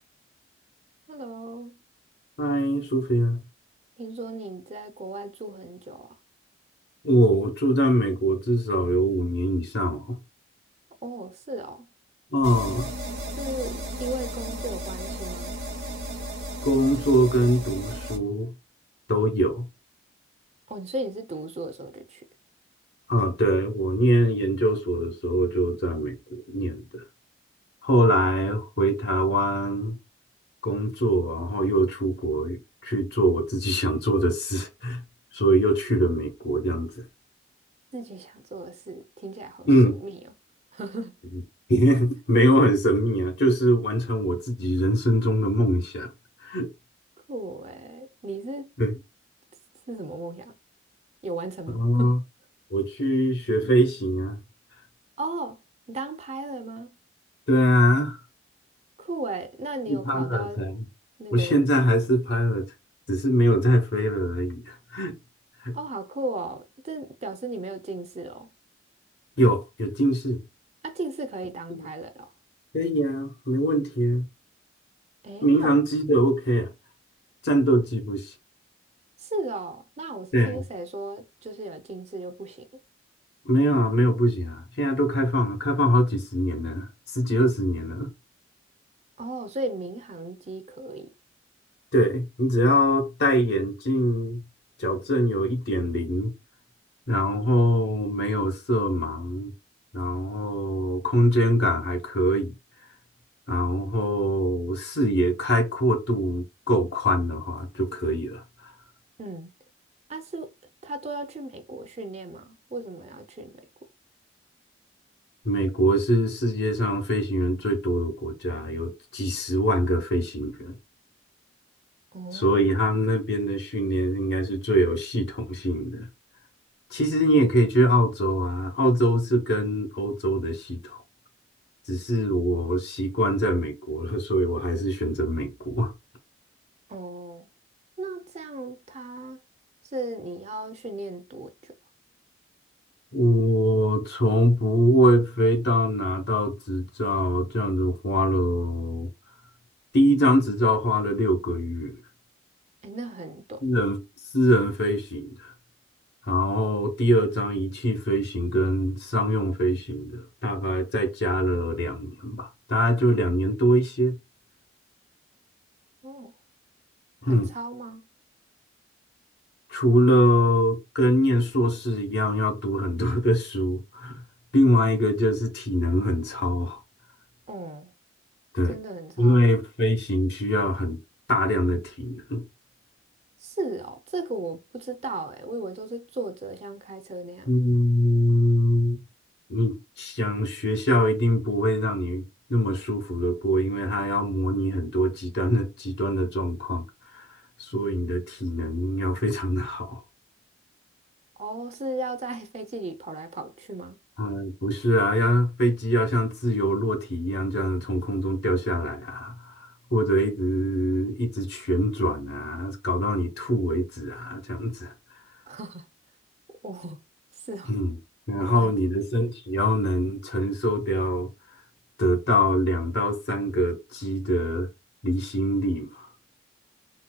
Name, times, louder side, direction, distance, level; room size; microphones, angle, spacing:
voice 1, 1.1-1.8 4.0-6.1 11.0-11.9 13.4-15.6 20.7-22.2 37.9-39.7 40.0-40.2 40.7-41.1 47.3-48.7 49.9-50.6 51.2-52.2 55.2-55.6 55.9-56.9 59.0-60.6 61.2-61.6 65.7-68.5 70.8-72.3 75.2-75.7 79.2-82.7 89.2-91.1 109.2-109.5 110.1-110.5 110.8-113.6 122.1-122.7 136.9-137.5 138.0-139.4 139.9-141.7 152.8-153.6 166.0-166.3 167.2-168.1 177.5-177.9 178.7-179.4 183.4-187.5 201.4-204.0 215.5-215.9 216.6-217.0 217.5-217.7 218.4-218.9, right 2 dB, 40° right, 0.5 m, -35 dB
voice 2, 2.4-3.4 7.0-10.2 12.3-12.9 16.6-18.5 19.1-19.7 23.1-27.0 27.8-30.0 30.6-35.0 35.3-37.0 39.7-40.0 41.7-46.1 46.4-46.7 48.8-49.0 51.7-52.2 52.7-54.4 57.5-58.2 59.9-60.8 61.3-62.7 63.1-65.2 65.6-65.8 69.4-70.4 71.7-71.9 72.7-74.2 75.4-76.7 77.4-78.3 80.3-80.6 83.4-88.1 91.9-94.4 94.8-96.4 97.1-99.5 99.9-102.5 103.5-108.7 115.4-120.8 122.3-126.1 126.9-131.0 131.9-135.9 143.1-149.1 149.9-152.0 153.6-154.0 154.3-155.5 156.2-164.2 167.2-167.5 169.7-174.2 174.5-176.8 178.5-178.7 179.2-181.0 181.3-182.4 187.5-189.0 189.5-192.2 192.5-196.8 197.1-197.3 197.6-200.0 204.2-214.9 217.7-217.9 218.3-221.3 222.0-224.7 225.0-226.1, equal, 70° left, 0.9 m, -23 dB
sound 1, 12.4-18.2, right 1 dB, 80° right, 0.6 m, -34 dB
4.1 x 2.1 x 2.2 m
head